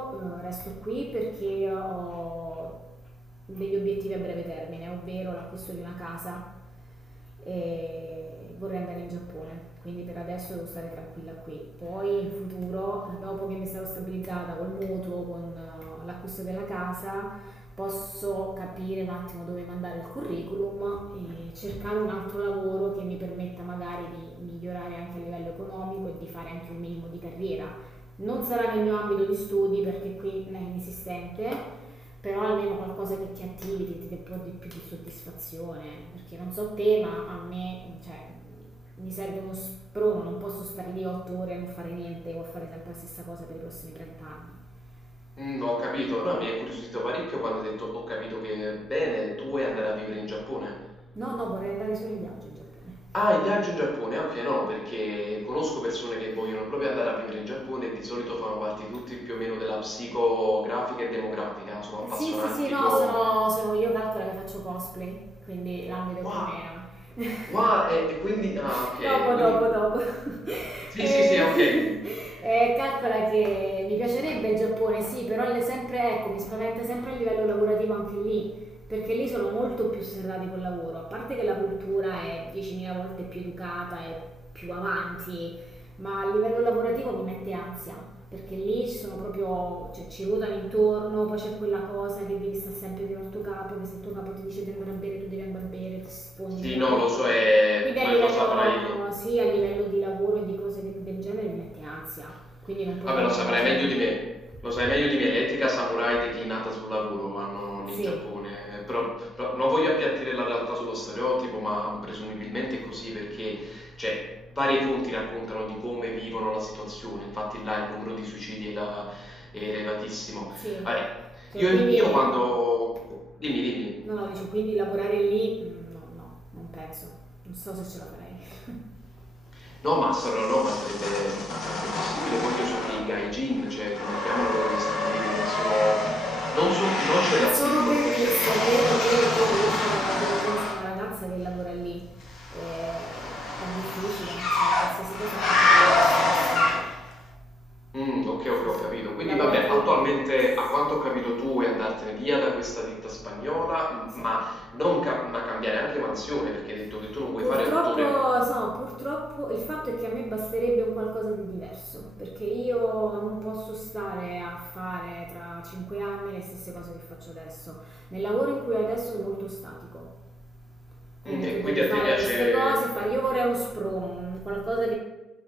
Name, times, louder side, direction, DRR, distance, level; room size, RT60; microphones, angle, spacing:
voice 1, 0.0-2.7 3.5-6.4 7.5-9.6 9.8-17.3 17.8-27.7 28.2-31.7 32.2-35.1 35.5-36.0 36.3-38.2 39.0-39.6 39.9-42.9 43.2-44.4 51.2-52.6 52.8-52.9 62.0-65.2 65.5-66.8 67.2-67.6 68.7-78.5 78.9-84.2 84.6-85.5 86.0-88.0 88.3-97.2 97.8-102.3 102.7-103.9 108.0-108.2 120.6-120.9 121.5-122.4 124.0-126.3 126.5-126.9 127.5-128.8 137.4-142.0 142.5-146.9 148.8-148.9 149.2-150.1 154.2-154.3 157.4-167.0 167.3-167.8 168.1-170.1 171.3-175.0, right 2 dB, 15° right, -2 dB, 0.3 m, -30 dB
voice 2, 45.4-50.8 53.1-63.1 66.2-66.5 67.5-69.5 70.9-71.7 96.6-98.9 103.0-104.2 104.6-121.1 121.4-124.0 129.5-138.3 138.6-138.7 147.9-158.1 171.2-172.7, left 1 dB, 20° left, -2 dB, 0.7 m, -28 dB
sound 1, 130.2-133.3 133.5-140.8 142.4-147.1, left 2 dB, 85° left, 0.4 m, -26 dB
2.2 x 2.0 x 3.0 m, 1.0 s
cardioid pair, 90°, 0 cm